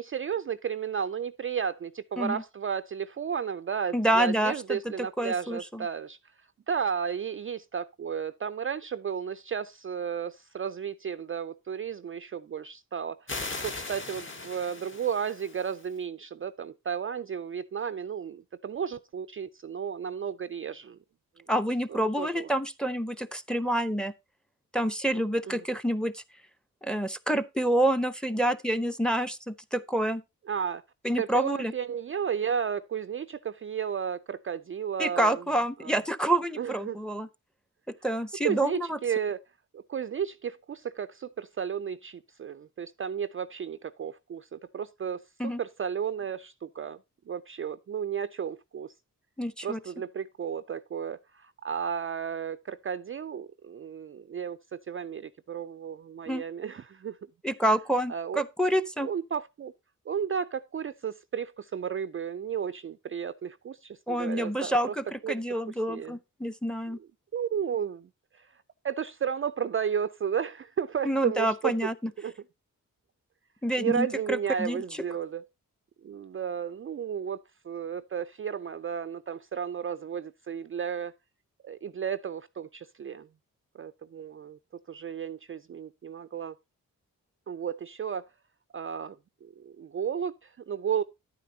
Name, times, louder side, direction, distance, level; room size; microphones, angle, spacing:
voice 1, 0.0-6.2 6.7-21.0 21.9-22.5 25.5-25.6 30.5-30.8 31.2-35.4 35.8-36.0 36.6-37.0 38.4-39.4 39.7-47.0 47.3-48.9 49.6-57.2 58.1-58.4 59.0-59.7 60.1-64.9 65.2-65.6 65.9-66.2 67.3-68.1 68.3-68.5 68.8-71.9 72.2-72.3 73.8-75.5 76.0-81.1 81.6-83.3 83.8-86.5 87.5-88.2 88.7-89.2 89.4-91.0, right 7 dB, 40° right, 0.4 m, -33 dB
voice 2, 3.9-4.8 5.2-5.9 21.5-24.1 24.7-26.2 26.8-30.2 31.0-31.7 35.0-37.3 37.9-39.0 45.4-45.6 49.4-49.8 56.3-56.4 57.4-59.1 64.1-67.0 71.0-71.9 73.6-74.8, right 1 dB, ahead, 0.6 m, -28 dB
sound 1, 13.3-15.9, left 3 dB, 35° left, 1.2 m, -38 dB
10.5 x 9.2 x 2.7 m
cardioid pair, 60°, 35 cm